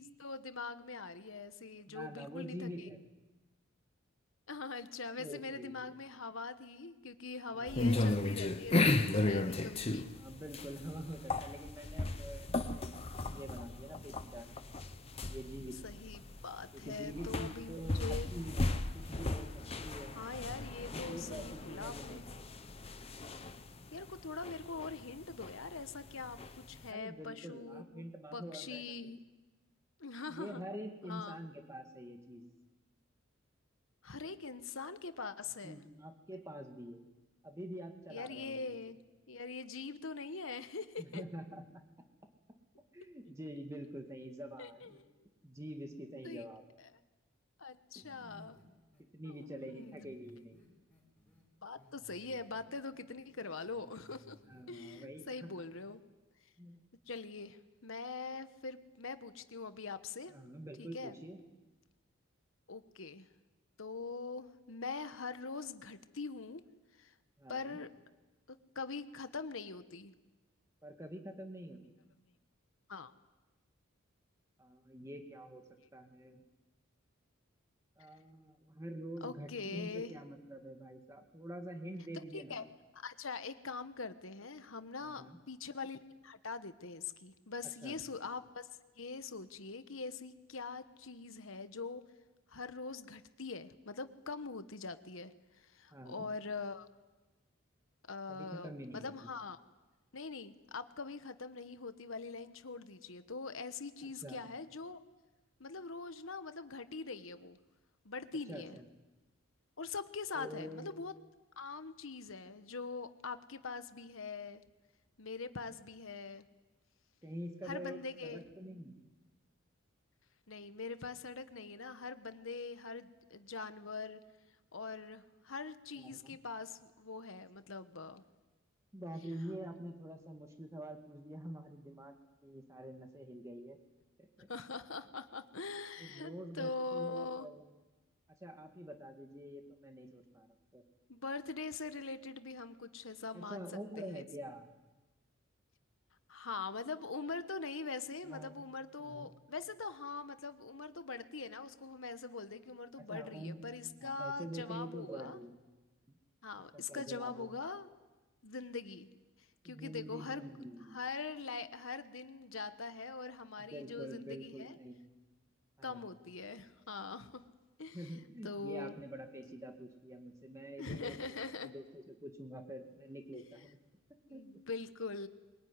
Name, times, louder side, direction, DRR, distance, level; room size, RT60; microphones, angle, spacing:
voice 1, 0.0-2.9 4.5-10.1 15.8-18.3 20.1-22.2 23.9-29.2 30.0-30.6 31.0-31.4 34.0-35.8 38.1-39.0 39.3-41.2 44.6-45.2 46.2-46.4 46.8-46.9 47.6-48.6 49.3-50.2 51.6-54.4 54.7-56.0 57.1-60.3 60.8-61.2 62.7-63.3 63.8-66.6 67.0-67.1 67.5-67.9 68.5-70.1 72.9-73.1 79.2-80.1 82.3-82.6 82.9-88.7 89.0-92.0 92.5-95.3 95.6-96.9 98.1-99.6 100.1-105.0 105.6-107.6 108.0-108.8 109.8-111.1 111.6-114.6 115.2-116.4 117.6-118.4 120.5-124.2 124.7-128.2 134.5-137.5 141.1-143.6 144.0-144.2 146.3-155.4 156.4-157.9 158.4-159.1 159.6-160.5 160.9-164.8 165.8-167.4 167.8-168.1 168.4-169.0 170.8-171.7 173.3-173.4 174.3-175.3, left 4 dB, 75° left, 12 dB, 1.2 m, -43 dB
voice 2, 1.9-3.0 5.2-5.9 7.5-8.0 10.2-14.5 15.2-15.9 16.7-20.1 20.8-22.2 26.9-29.2 30.3-32.5 35.6-37.1 37.4-38.7 41.0-41.6 42.9-45.0 45.4-46.6 48.0-48.6 49.1-50.6 54.5-55.6 56.6-56.8 60.3-61.4 67.4-67.8 70.8-72.0 74.6-75.6 75.9-76.4 78.0-82.6 85.0-85.4 87.8-88.0 95.9-96.3 98.3-99.3 104.0-104.4 108.5-108.9 110.3-110.9 117.2-119.0 126.0-126.4 128.9-132.2 132.4-133.8 134.2-134.5 136.0-137.7 138.4-140.5 140.7-140.8 143.3-144.7 148.3-148.6 149.0-149.3 153.1-153.6 154.0-155.6 156.7-157.5 159.6-161.0 163.6-165.0 165.8-166.1 167.9-173.8 174.3-174.6, equal, 15° right, 5 dB, 2.0 m, -47 dB
sound 1, 7.7-26.9, left 2 dB, 30° left, 0.9 m, -36 dB
sound 2, 48.0-48.6 48.9-49.0 49.3-49.4 49.8-51.4 51.8-52.6 52.9-54.6 54.9-55.4 55.7-55.8, equal, 5° left, 5.7 m, -63 dB
22.5 x 20.5 x 9.7 m, 1.1 s
head